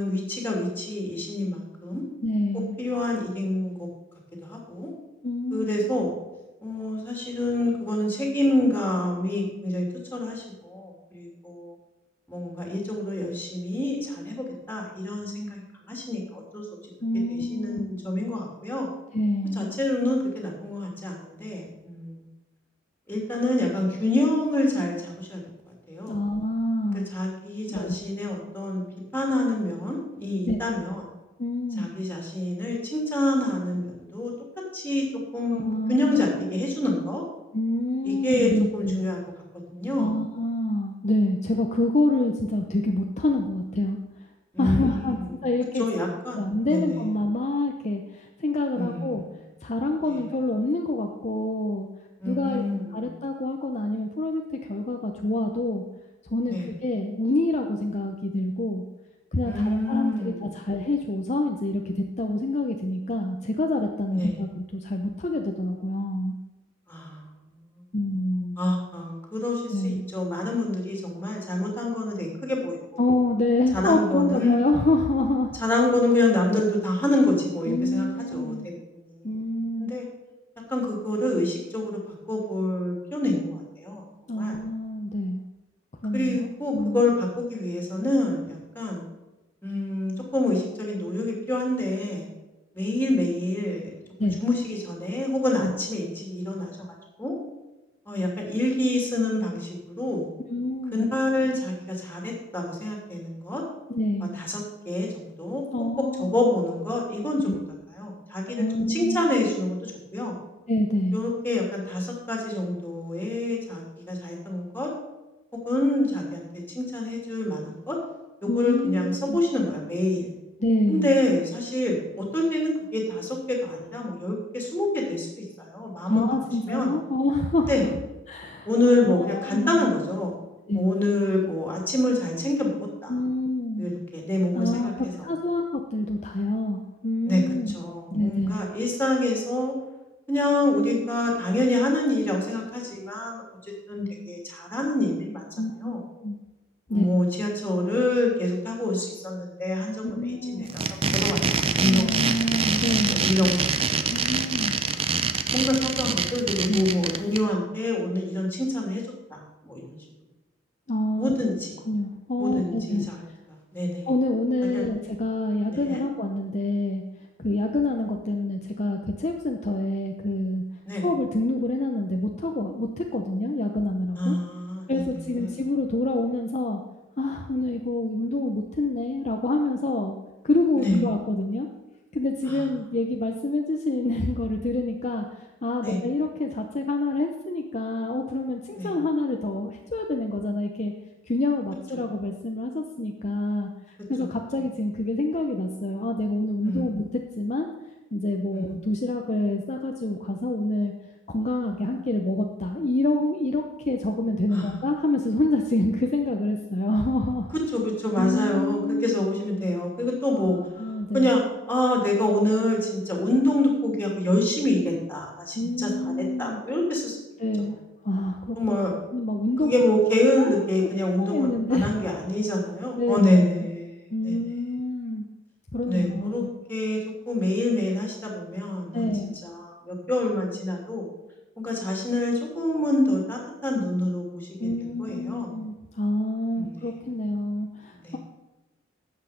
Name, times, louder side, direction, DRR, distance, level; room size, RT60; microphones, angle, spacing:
voice 1, 0.0-2.0 2.5-3.7 4.4-4.9 5.5-6.1 6.6-9.9 10.1-11.7 12.3-15.6 15.9-16.6 17.3-18.9 19.6-22.2 23.1-25.4 25.9-26.2 27.1-28.8 29.1-31.0 31.8-34.3 34.7-35.1 35.3-37.2 38.0-39.2 39.7-40.1 44.5-45.2 45.8-47.0 48.7-49.2 50.1-50.2 52.2-53.0 56.5-56.7 59.4-60.3 64.1-64.4 66.9-67.3 68.6-73.0 73.7-74.6 75.6-78.6 79.8-80.1 80.7-82.0 82.3-84.0 84.4-84.6 86.1-89.0 89.6-92.3 92.7-93.9 94.2-96.8 97.2-97.4 98.1-100.3 100.9-103.6 104.4-105.7 106.2-107.6 108.0-110.3 111.1-114.9 115.6-116.4 116.7-118.0 118.4-120.3 120.9-126.3 126.6-126.9 127.7-127.8 128.7-130.3 130.7-133.1 133.8-134.9 137.3-137.4 137.7-139.7 140.3-143.4 143.9-145.4 145.8-146.0 146.9-150.6 151.1-152.1 153.1-154.1 155.5-159.0 159.3-160.0 161.2-161.5 162.4-163.2 163.7-164.1 164.7-164.9 165.7-166.0 170.9-171.1 174.2-175.0 175.4-175.5 180.8-181.0 182.5-182.6 185.8-186.0 188.7-188.9 196.6-196.9 198.5-198.7 204.5-204.7 207.7-210.6 211.1-211.4 211.7-215.9 216.2-217.2 218.5-218.9 219.6-224.0 224.3-224.4 225.9-226.4 226.7-227.0 227.3-229.1 229.4-231.1 231.6-234.5 235.0-235.6 236.5-236.9 238.0-238.2, left 1 dB, 10° left, -1 dB, 2.9 m, -26 dB
voice 2, 2.2-2.8 5.2-5.8 17.0-17.8 19.1-19.7 26.1-27.1 27.7-28.0 30.5-30.6 31.4-31.9 35.5-36.2 37.5-39.0 40.0-44.0 44.6-45.9 46.3-49.2 49.6-51.9 52.2-52.6 52.9-54.4 54.7-55.8 56.3-58.8 59.3-66.3 67.9-68.6 69.7-70.0 73.0-75.5 76.5-76.6 77.7-78.7 79.2-79.9 84.3-85.4 86.0-86.4 86.7-87.0 94.2-94.4 95.6-95.7 100.5-101.1 103.9-104.4 105.7-106.4 107.5-107.6 108.5-109.2 110.7-111.2 118.5-119.4 120.6-121.1 126.1-127.7 128.3-129.9 130.7-130.9 133.1-133.9 134.5-137.7 138.1-138.6 145.6-146.4 146.9-147.1 150.0-150.7 151.9-153.3 154.1-154.8 156.7-156.8 160.9-161.3 161.9-163.1 164.1-167.0 167.4-170.6 171.0-174.4 174.9-176.8 177.2-180.2 180.4-181.7 182.1-190.9 191.3-197.7 198.1-200.9 201.3-207.5 208.2-209.2 210.3-210.5 210.8-211.3 213.2-213.3 215.6-216.6 217.4-217.8 218.0-218.8 219.1-219.7 220.4-220.6 221.2-221.9 223.0-223.5 224.1-225.2 225.7-226.5 228.9-229.4 234.6-238.2, left 2 dB, 35° left, 3 dB, 0.8 m, -27 dB
sound 1, 150.6-157.4, right 5 dB, 30° right, 0.7 m, -25 dB
12.5 x 8.3 x 5.2 m, 1.1 s
head